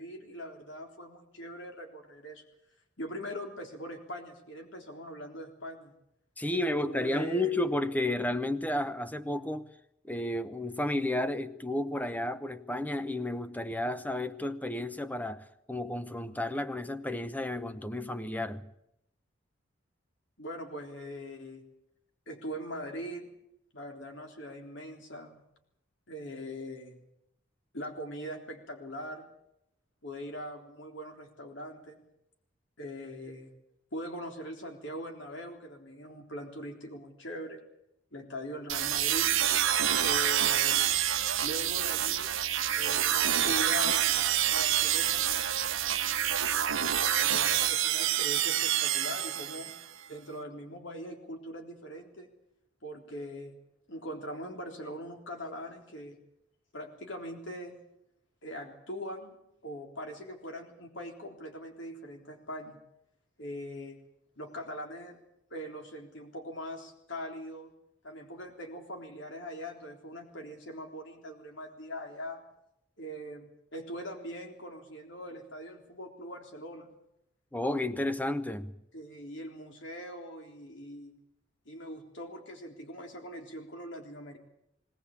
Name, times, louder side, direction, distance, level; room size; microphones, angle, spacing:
voice 1, 0.0-2.4 3.0-5.9 6.5-7.5 20.4-21.6 22.3-23.3 23.7-25.4 26.1-27.0 27.7-29.3 30.0-32.0 32.8-33.5 33.9-37.6 38.1-39.3 40.0-40.9 41.4-42.3 42.7-45.3 47.2-49.7 50.1-52.3 52.8-53.6 53.9-56.2 56.7-57.8 58.4-59.4 59.6-62.8 63.4-64.0 64.4-65.2 65.5-67.7 68.0-72.4 73.0-76.9 78.9-81.1 81.7-84.4, equal, 65° left, 3.7 m, -41 dB
voice 2, 6.4-9.7 10.0-18.7 77.5-78.7, left 1 dB, 10° left, 0.8 m, -32 dB
sound 1, 38.7-49.9, right 11 dB, 90° right, 1.4 m, -27 dB
19.5 x 19.0 x 8.6 m
head